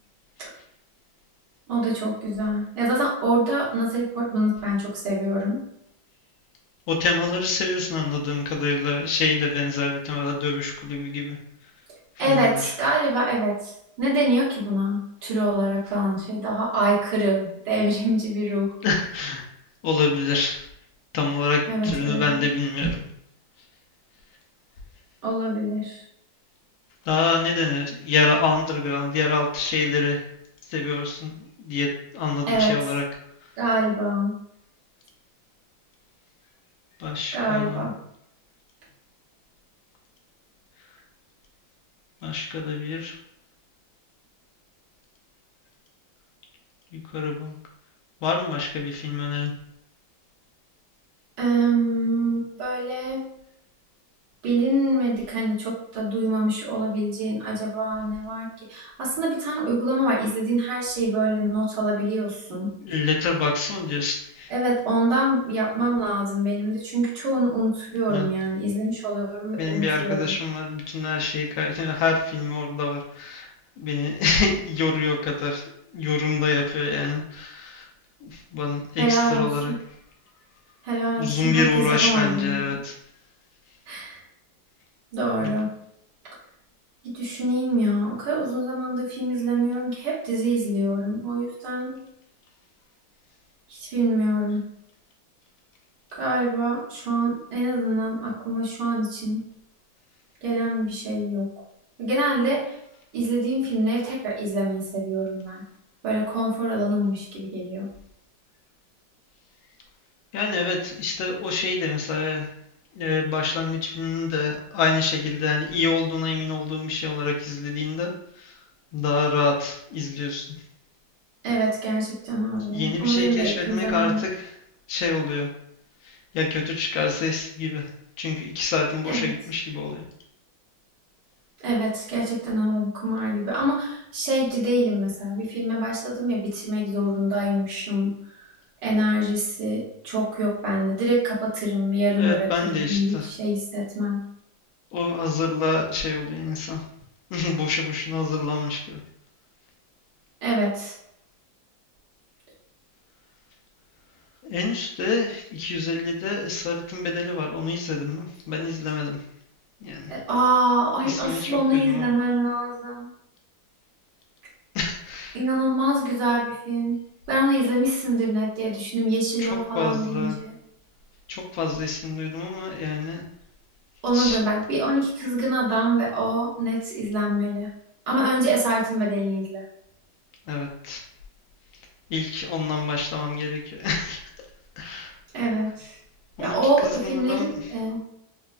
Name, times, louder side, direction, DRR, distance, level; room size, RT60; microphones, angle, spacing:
voice 1, 1.7-5.6 12.2-13.7 14.0-18.7 21.7-22.4 22.8-22.9 25.2-26.0 32.5-32.7 33.6-34.3 37.3-37.9 51.4-53.2 54.4-62.7 64.5-70.3 79.0-79.7 80.8-82.6 83.9-84.2 85.1-85.7 87.1-92.0 93.7-94.6 96.2-99.4 100.4-101.5 102.0-102.8 103.1-105.6 106.0-107.9 121.4-124.2 129.1-129.3 131.6-138.2 138.8-144.2 150.4-150.9 160.1-163.1 165.3-167.0 167.3-170.5 174.0-177.7 178.1-179.6 185.3-186.0 186.4-188.0, right 1 dB, 65° right, -7 dB, 1.7 m, -25 dB
voice 2, 6.9-11.4 12.2-12.7 18.8-19.4 19.8-20.7 21.1-23.0 27.1-30.2 30.6-33.0 37.0-37.9 42.2-43.2 46.9-47.5 48.2-49.5 62.8-64.5 68.1-68.3 69.6-73.5 73.8-75.6 75.9-77.9 78.2-79.7 81.2-82.9 85.4-85.6 110.3-112.5 113.0-118.6 118.9-120.5 122.7-124.5 124.9-125.5 126.0-127.9 128.2-130.0 142.2-143.3 144.9-146.8 147.3-149.0 154.4-159.2 159.8-160.1 161.0-162.1 164.7-165.4 169.4-169.5 169.7-170.4 171.3-173.2 174.1-174.4 180.5-181.0 182.1-184.2 184.8-185.1 186.4-186.6 186.8-187.7, left 4 dB, 85° left, 1 dB, 1.4 m, -26 dB
4.3 x 2.2 x 2.3 m, 0.75 s
omnidirectional pair, 2.2 m